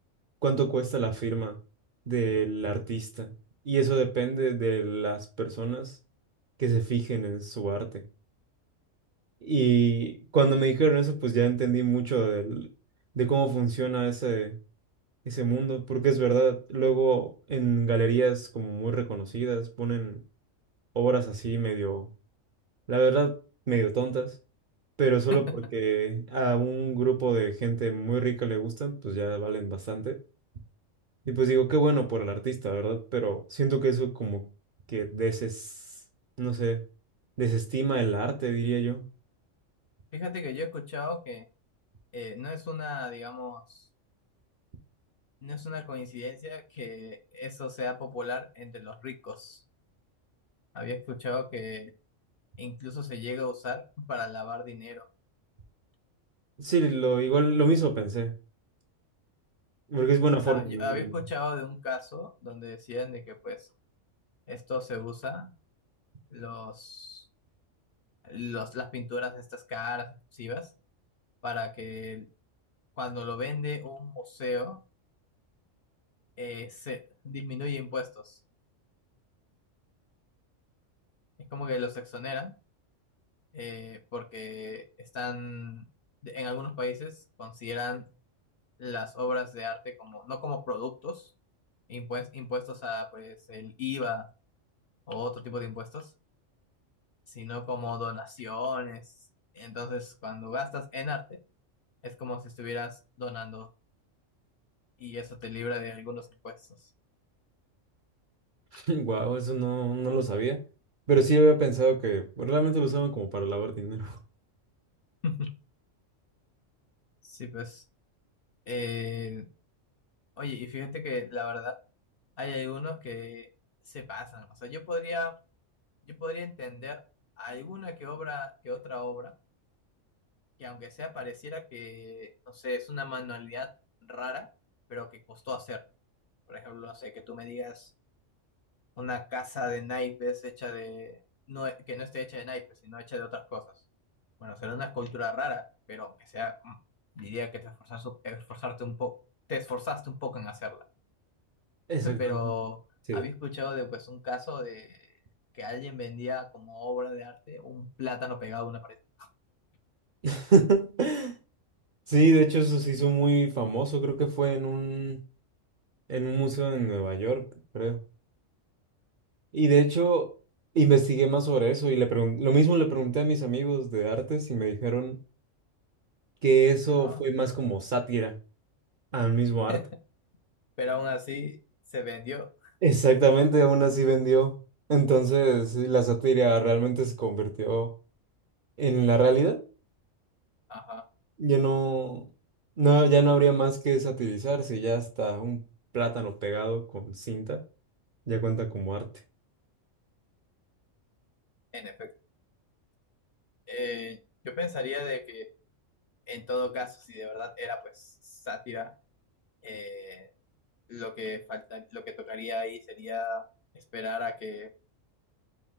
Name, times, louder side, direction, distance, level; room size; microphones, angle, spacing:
voice 1, 0.4-1.6 2.1-3.3 3.7-6.0 6.6-8.0 9.4-12.7 13.2-14.6 15.3-20.2 21.0-22.1 22.9-23.4 23.7-24.3 25.0-30.2 31.3-34.4 34.9-35.7 36.4-36.8 37.4-39.0 56.6-58.3 59.9-61.1 108.7-110.6 111.1-114.2 151.9-152.2 153.1-153.2 160.2-161.4 162.1-165.2 166.1-167.4 167.7-168.0 169.5-170.3 170.7-175.2 176.4-178.3 179.1-179.8 182.8-184.6 184.9-187.9 188.8-189.6 191.4-192.3 192.8-195.6 195.9-197.6 198.3-199.0, right 4 dB, 50° right, 0.6 m, -25 dB
voice 2, 40.1-41.4 42.1-43.9 45.4-49.6 50.7-51.9 52.6-55.0 60.5-63.7 64.5-65.5 66.3-67.3 68.2-70.7 71.4-72.3 73.0-74.8 76.4-78.4 81.4-82.5 83.5-84.8 85.1-85.8 86.2-88.1 88.8-91.3 91.9-94.3 95.1-96.1 97.3-99.1 99.5-101.4 102.0-103.7 105.0-106.9 115.2-115.5 117.2-117.8 118.7-119.5 120.4-121.7 122.4-123.5 123.9-125.3 126.1-127.0 127.4-129.3 130.6-133.7 134.1-134.5 134.9-135.8 136.5-137.9 139.0-141.2 141.5-143.6 144.4-145.6 145.9-146.8 147.2-149.1 149.5-150.8 152.0-152.8 153.1-155.0 155.5-159.0 177.0-177.3 179.7-179.8 180.8-181.6 181.9-182.7 190.7-191.0 201.7-202.1 203.7-205.4 206.3-208.9 209.6-210.3 210.9-213.4 213.7-214.7, left 3 dB, 60° left, 0.6 m, -36 dB
5.6 x 2.5 x 3.6 m
omnidirectional pair, 1.3 m